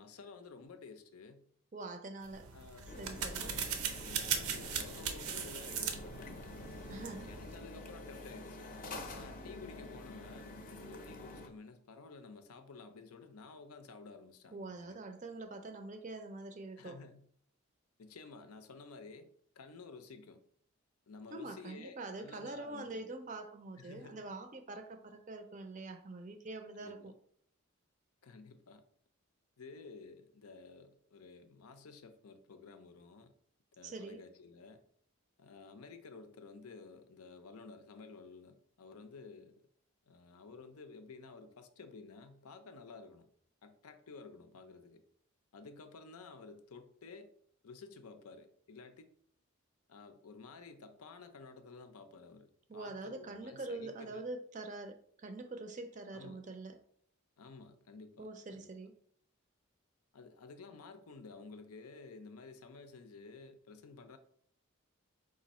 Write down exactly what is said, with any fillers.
மசாலா வந்து ரொம்ப டேஸ்ட்டு. ஓ! அதனால. ஆ சரி, சரி. அப்புறம் வந்து எனக்கு அதுக்கப்புறம் டெம்ப்ட் ஆயிடுச்சு. நான் டீ குடிக்க போனவன், "ஐயோ! டீ குடிச்சிட்டோமேன்னு பரவால்ல நம்ம சாப்பிடலாம்." அப்படின்னு சொல்லிட்டு நான் உட்கார்ந்து சாப்பிட ஆரம்பிச்சுட்டேன் ஓ! அந்த அதாவது பிரியாணிய. அடுத்தவங்கள பார்த்தா நம்மளுக்கே அது மாதிரி இருக்கும். நிச்சயமா. நான் சொன்ன மாரி கண்ணும் ருசிக்கும். நம்ம ஆமா. ருசியே கண்டிப்பா. அது கண்ண தான் கலரும் அந்த இதுவும் பார்க்கும்போது, அந்த ஆவி பறக்க பறக்க இருக்கும் இல்லையா? நம்ம வீட்லயே அப்படிதான் கண்டிப்பா, இருக்கும். கண்டிப்பா. இது இந்த ஒரு மாஸ்டர் ஷெஃப்னு ஒரு புரோகிராம் வரும். த சரி. தொலைக்காட்சியில. அ அமெரிக்கர் ஒருத்தர் வந்து இந்த வல்லுனர், சமையல் வல்லுனர். அவர் வந்து அ அவர் வந்து எப்படின்னா, அவருக்கு ஃபர்ஸ்ட் எப்படின்னா, பார்க்க நல்லா இருக்கணும். அட்ராக்டிவா இருக்கணும் பார்க்கறதுக்கு. அதுக்கப்புறம் தான் அவரு தொட்டு ருசிச்சு பார்ப்பாரு. இல்லாட்டி அ ஒரு மாரி தப்பான கண்ணோட்டத்துல தான் பார்ப்பாரு அவரு. ஓ! அதாவது பார்க்க ஒரு மாரி கண்ணுக்கு ரு சகிக்கவே அதாவது தராரு. கண்ணுக்கு ருசி தராரு ஆமா, முதல்ல. ஆமா. கண்டிப்பா, ஓ! சரி, சரி. கண்டிப்பா. அது அதுக்கெல்லாம் மார்க் உண்டு. அவங்களுக்கு இந்த மாரி சமையல் செஞ்சு பிரசன்ட் பண்ற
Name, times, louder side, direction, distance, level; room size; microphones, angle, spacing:
voice 1, 0.0-1.5 2.5-2.9 3.2-6.5 7.2-8.7 9.1-10.5 10.9-15.0 16.8-17.3 18.0-19.3 19.6-20.4 21.1-23.0 23.8-24.2 26.8-27.1 28.2-28.8 29.6-33.3 33.8-34.8 35.4-39.6 40.1-43.3 43.6-45.0 45.5-47.3 47.6-49.1 49.9-54.2 56.1-56.4 57.4-58.7 60.1-64.2, left 4 dB, 85° left, 0.5 m, -53 dB
voice 2, 1.7-2.5 3.0-3.5 6.9-7.3 14.5-17.0 21.3-27.1 33.8-34.2 52.7-56.7 58.2-58.9, right 2 dB, 35° right, 0.4 m, -45 dB
sound 1, 2.2-7.6, right 7 dB, 85° right, 0.6 m, -39 dB
sound 2, 2.9-11.5, left 2 dB, 40° left, 0.6 m, -48 dB
4.9 x 2.6 x 4.1 m
head